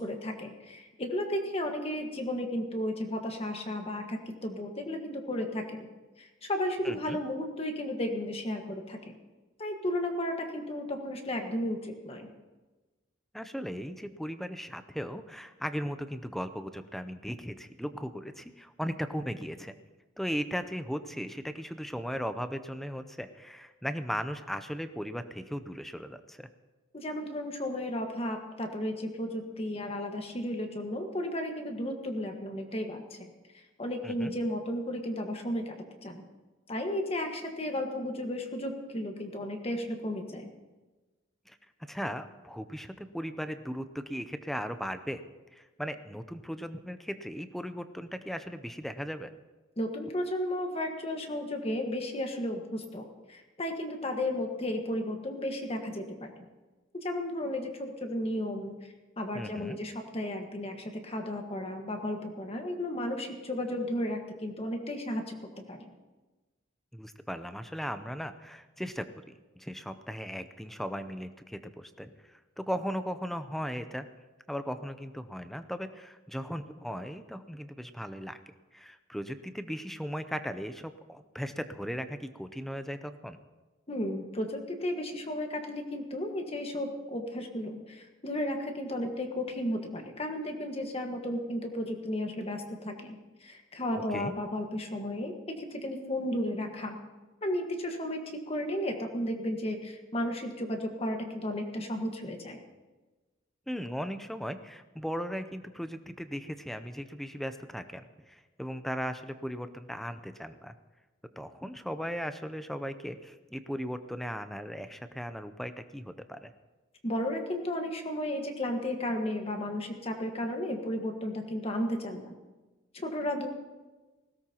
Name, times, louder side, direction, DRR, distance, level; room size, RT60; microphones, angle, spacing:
voice 1, 0.0-5.9 6.2-9.1 9.6-12.3 26.9-33.3 33.8-35.8 36.0-36.2 36.7-40.5 49.8-56.4 56.9-65.3 65.7-65.9 83.9-97.0 97.4-102.6 117.0-122.3 122.9-123.5, left 1 dB, 30° left, 4 dB, 1.6 m, -34 dB
voice 2, 6.8-7.2 13.3-19.7 20.2-26.5 34.0-34.3 41.5-45.2 45.5-49.3 59.3-59.8 66.9-74.1 74.5-78.4 78.7-83.4 94.1-94.3 103.7-110.7 111.4-116.5, equal, ahead, 9 dB, 0.6 m, -37 dB
20.0 x 17.0 x 3.0 m, 1.2 s
head